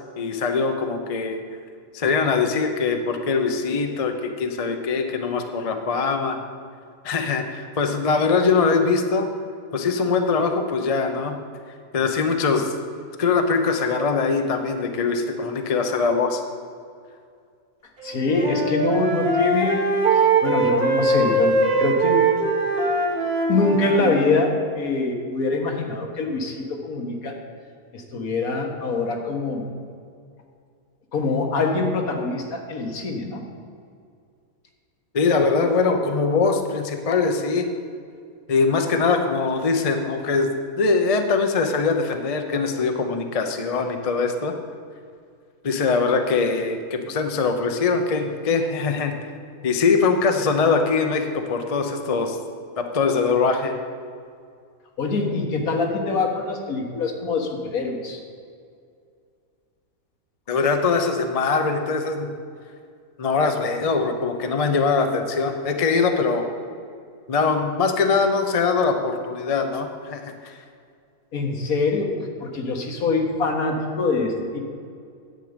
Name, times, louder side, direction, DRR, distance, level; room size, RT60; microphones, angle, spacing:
voice 1, 0.2-1.4 1.9-6.4 7.0-9.3 9.7-11.4 11.9-12.7 13.2-16.4 35.1-37.7 38.5-40.5 40.8-44.5 45.6-49.2 49.6-52.4 52.8-53.7 60.5-62.3 63.2-66.5 67.3-70.6, left 4 dB, 35° left, 5 dB, 0.6 m, -22 dB
voice 2, 18.0-19.9 20.1-22.2 23.5-27.4 27.9-29.7 31.1-33.4 55.0-58.2 71.3-74.6, left 3 dB, 70° left, 2 dB, 1.6 m, -24 dB
Wind instrument woodwind instrument, 18.0-24.5, right 3 dB, 85° right, 2.4 m, -21 dB
9.9 x 8.3 x 5.1 m, 2.3 s
omnidirectional pair, 1.6 m